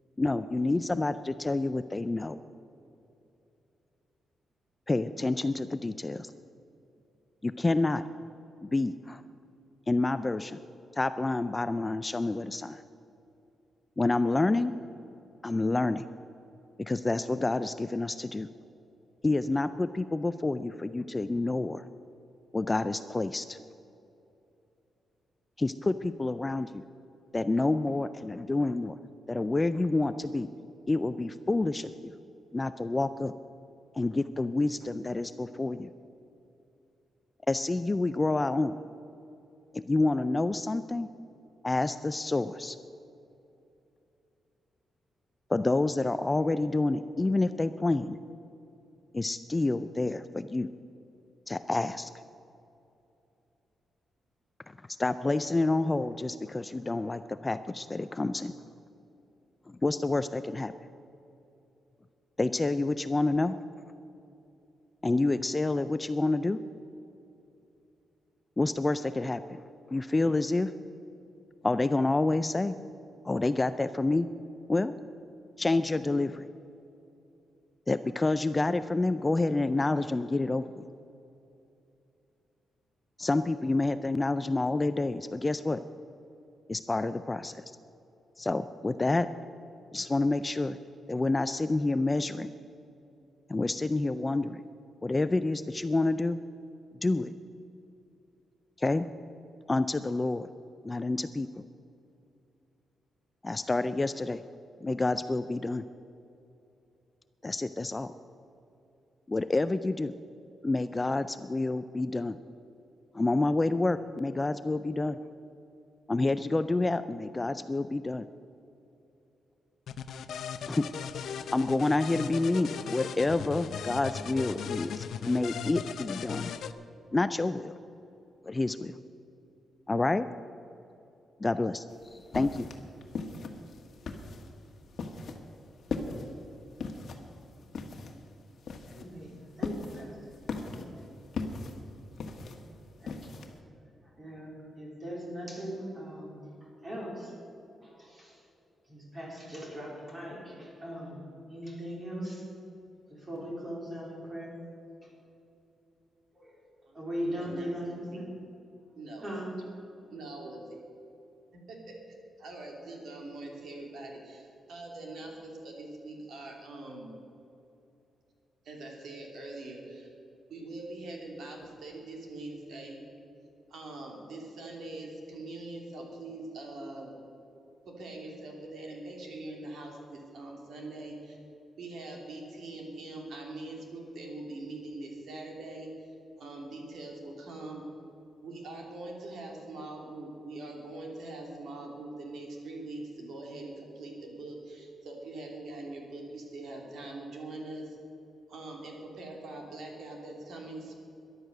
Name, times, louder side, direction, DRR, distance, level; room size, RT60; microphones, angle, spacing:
voice 1, 0.2-2.4 4.9-6.3 7.4-8.0 8.6-9.2 9.9-10.6 10.9-12.8 14.0-14.7 15.4-16.1 16.8-18.5 19.2-21.8 22.5-23.6 25.6-26.8 27.3-29.0 29.3-30.5 30.9-32.1 32.5-33.3 33.9-35.9 37.5-38.8 39.7-41.1 41.6-42.8 45.5-48.2 49.1-50.7 51.5-52.1 55.0-58.5 59.7-60.7 62.4-63.6 65.0-66.6 68.6-69.6 69.9-70.7 71.6-72.7 73.2-74.3 74.7-74.9 75.6-76.5 77.9-80.8 83.2-85.8 86.7-87.6 88.4-89.3 89.9-90.8 91.1-92.5 93.5-94.6 95.0-96.4 97.0-97.3 98.8-99.1 99.7-100.5 100.8-101.6 103.4-104.4 104.8-105.8 107.4-108.1 109.3-110.1 110.6-112.4 113.1-115.2 116.1-118.3 120.7-120.9 121.5-126.5 127.1-127.7 128.4-128.9 129.9-130.3 131.4-131.8 132.1-132.7, left 2 dB, 15° left, 12 dB, 0.3 m, -28 dB
sound 1, 119.9-126.7, left 7 dB, 70° left, 0.6 m, -38 dB
sound 2, 131.9-143.6, left 4 dB, 50° left, 1.4 m, -39 dB
voice 2, 138.9-141.1 143.0-143.5 144.2-146.4 146.8-147.3 147.8-148.4 148.9-152.4 153.1-154.5 155.0-155.1 156.3-156.6 156.9-158.2 159.2-159.5, equal, 25° right, -3 dB, 4.0 m, -40 dB
voice 3, 157.2-158.2 158.9-159.3 160.1-160.6 161.5-162.0 162.4-167.1 168.6-170.1 170.5-173.0 173.7-177.1 177.8-181.4 181.8-185.9 186.4-187.8 188.4-198.0 198.5-200.9, right 2 dB, 65° right, 0 dB, 2.7 m, -43 dB
13.5 x 11.0 x 6.6 m, 2.8 s
wide cardioid pair, 160°, 0 cm